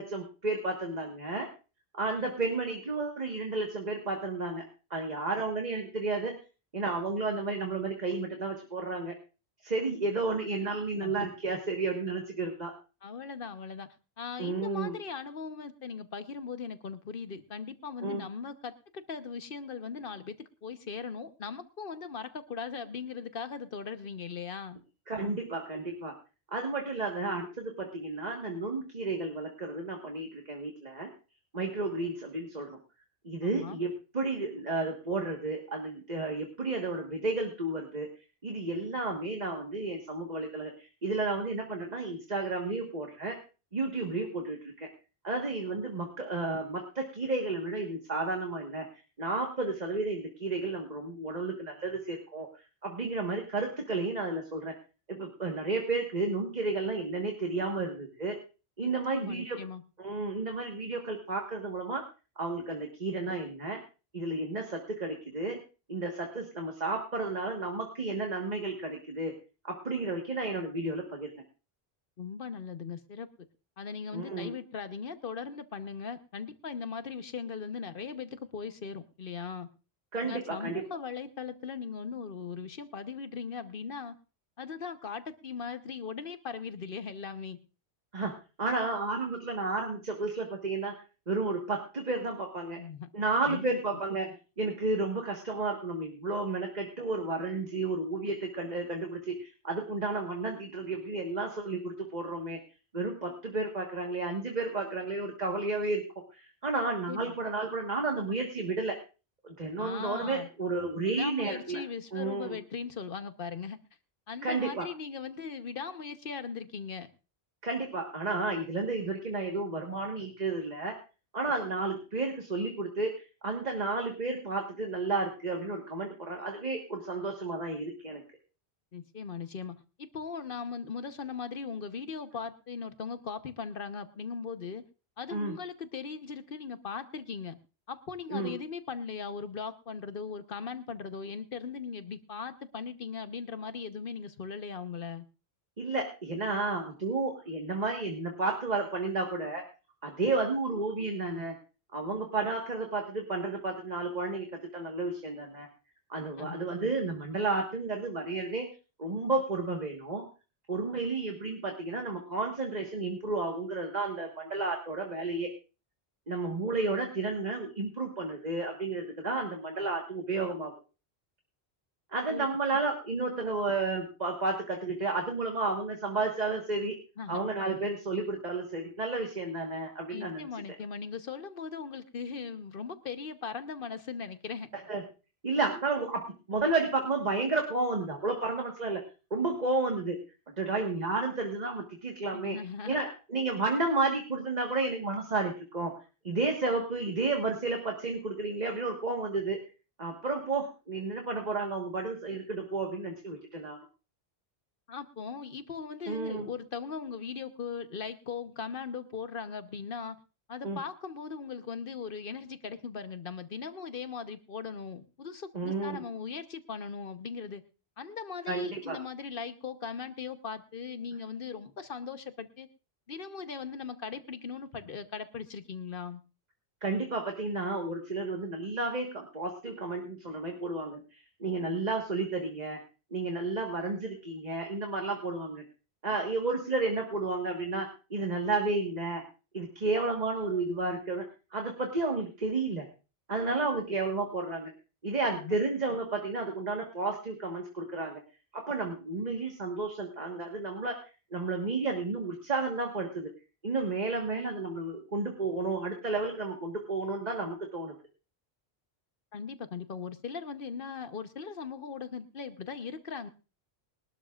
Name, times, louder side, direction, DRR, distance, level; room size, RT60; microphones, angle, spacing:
voice 1, 0.0-1.5 1.9-4.6 4.9-6.4 6.7-9.1 9.6-12.7 14.4-14.9 18.0-18.2 25.1-26.1 26.5-31.1 31.5-32.8 33.2-38.1 38.4-43.4 43.7-44.9 45.2-48.8 49.2-52.5 52.8-54.7 55.1-58.3 58.8-59.6 60.0-62.0 62.4-63.8 64.1-65.6 65.9-69.3 69.6-71.3 74.1-74.5 80.1-80.8 88.1-88.3 88.6-90.9 91.3-92.8 93.1-102.6 102.9-106.0 106.3-108.9 109.4-111.8 112.1-112.6 114.4-114.9 117.6-121.0 121.3-128.2 135.3-135.5 138.3-138.6 145.8-149.6 150.0-151.5 151.9-155.7 156.1-158.7 159.0-160.3 160.7-165.5 166.3-170.7 172.1-176.9 177.3-180.5 184.9-185.0 185.4-186.2 186.5-189.0 189.3-190.2 190.6-192.6 192.9-196.0 196.2-199.6 200.0-203.8 206.1-206.5 210.6-210.8 215.5-216.0 218.5-219.0 226.8-232.8 233.1-235.6 236.0-239.2 239.5-242.9 243.3-244.7 245.0-248.2 248.5-251.0 251.3-253.3 253.6-257.9, right 3 dB, 40° right, 2 dB, 1.6 m, -32 dB
voice 2, 11.0-11.3 13.0-13.9 14.2-24.8 33.4-33.8 58.8-59.8 72.2-73.3 73.8-79.7 80.2-84.1 84.6-87.6 92.8-93.1 93.5-93.8 107.1-107.4 109.8-110.5 111.0-113.8 114.3-117.1 128.9-134.8 135.2-137.6 137.9-145.2 156.4-156.6 172.3-172.5 177.2-177.5 180.1-184.7 192.3-193.0 204.9-210.2 210.5-217.6 218.0-222.7 223.1-226.2 245.4-245.6 259.3-263.3, left 6 dB, 55° left, 10 dB, 1.2 m, -39 dB
22.0 x 12.5 x 2.4 m, 0.32 s
omnidirectional pair, 1.1 m